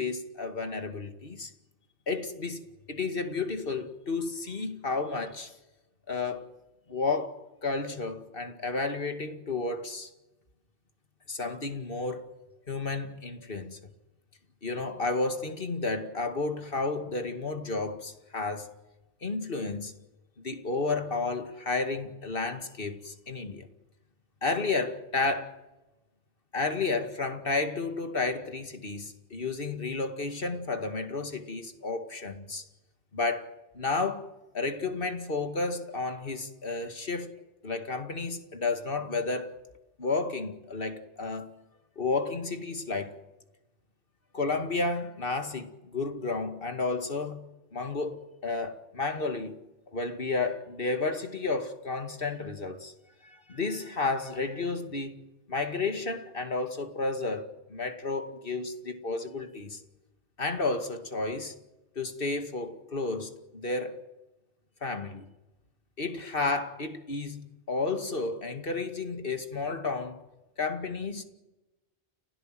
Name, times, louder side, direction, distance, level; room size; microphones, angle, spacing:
voice 1, 0.0-1.5 2.1-5.5 6.1-6.4 6.9-10.1 11.3-12.2 12.7-13.8 14.6-18.7 19.2-19.9 20.4-23.7 24.4-25.6 26.5-32.6 33.1-37.3 37.6-39.5 40.0-41.5 42.0-43.2 44.3-47.4 47.7-49.5 49.9-52.9 53.2-55.2 55.5-59.8 60.4-61.5 62.0-64.0 64.8-65.3 66.0-70.2 70.6-71.2, left 3 dB, 55° left, 2.4 m, -32 dB
30.0 x 17.0 x 7.7 m
omnidirectional pair, 1.1 m